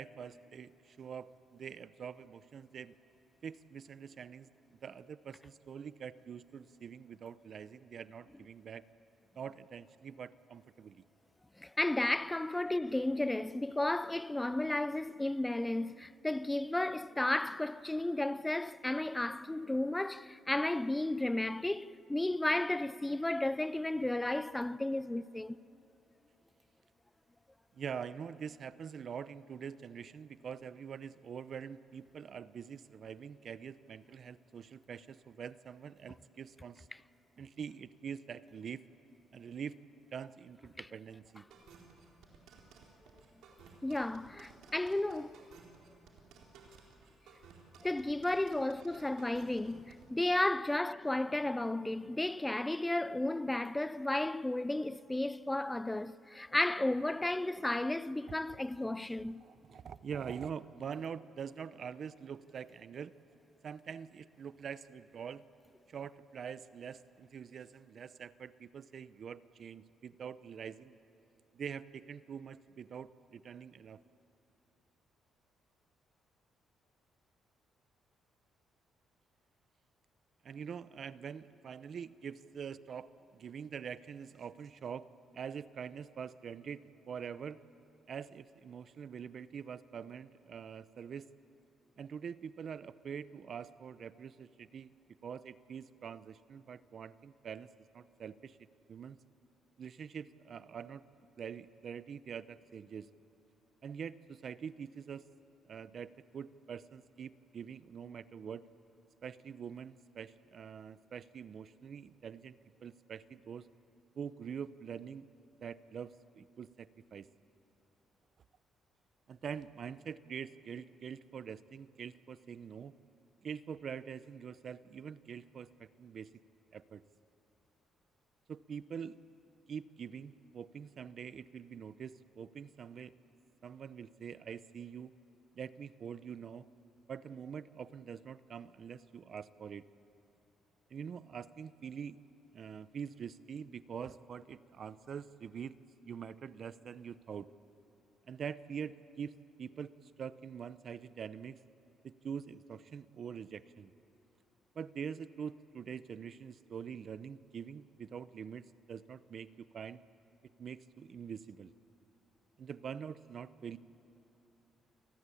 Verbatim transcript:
first, they show up, they absorb emotions, they fix misunderstandings. The other person slowly gets used to receiving without realizing they are not giving back, not intentionally but comfortably. And that comfort is dangerous because it normalizes imbalance. The giver starts questioning themselves: am I asking too much? Am I being dramatic? Meanwhile, the receiver doesn't even realize something is missing. Yeah, you know, this happens a lot in today's generation because everyone is overwhelmed. People are busy surviving careers, mental health, social pressure. So when someone else gives constantly, it feels like relief, and relief turns into dependency. Yeah, and you know, the giver is also surviving. They are just quieter about it. They carry their own battles while holding space for others. And over time, the silence becomes exhaustion. Yeah, you know, burnout does not always look like anger. Sometimes it looks like withdrawal, short replies, less enthusiasm, less effort. People say you're changed without realizing they have taken too much without returning enough. And you know, and when finally gives the stop giving, the reaction is often shock, as if kindness was granted forever, as if emotional availability was permanent uh, service. And today people are afraid to ask for reciprocity because it feels transitional, but wanting balance is not selfish. It humans relationships uh, are not clari- clarity; they are the exchanges. And yet, society teaches us uh, that the good persons keep giving no matter what, especially women, especially, uh, especially emotionally intelligent people, especially those who grew up learning that love's equals sacrifice. And then mindset creates guilt, guilt for resting, guilt for saying no, guilt for prioritizing yourself, even guilt for expecting basic efforts. So people keep giving, hoping someday it will be noticed, hoping someday someone will say, I see you, let me hold you now. But the moment often does not come unless you ask for it. And you know, asking feely, uh, feels risky because what it answers reveals you mattered less than you thought. And that fear keeps people stuck in one sided dynamics. They choose exhaustion over rejection. But there's a truth: today's generation is slowly learning giving without limits does not make you kind, it makes you invisible. And the burnout is not failure.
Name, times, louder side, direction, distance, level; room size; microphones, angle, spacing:
voice 1, 0.0-2.9 3.4-4.5 4.8-8.8 9.4-11.0 27.7-36.9 37.4-38.9 39.3-39.7 40.1-41.5 59.4-63.1 63.6-65.4 65.9-71.0 71.5-74.0 80.4-85.1 85.3-87.6 88.1-91.3 92.0-94.9 95.2-98.6 98.9-99.2 99.8-101.0 101.4-103.1 103.8-105.2 105.7-108.6 109.2-113.7 114.2-115.3 115.6-117.3 119.3-122.9 123.4-126.3 126.7-127.0 128.5-129.2 129.7-133.1 133.6-135.1 135.5-136.7 137.1-139.8 140.9-142.2 142.5-145.8 146.0-147.5 148.3-149.3 149.6-149.9 150.2-151.6 152.0-153.9 154.7-160.0 160.6-161.7 162.6-163.8, right 7 dB, 55° right, 0.8 m, -45 dB
voice 2, 11.6-25.6 40.8-40.9 43.8-45.3 47.8-59.4, left 1 dB, 10° left, 0.5 m, -33 dB
sound 1, 41.5-50.1, right 5 dB, 85° right, 4.3 m, -57 dB
28.5 x 18.5 x 8.4 m
cardioid pair, 90°, 0 cm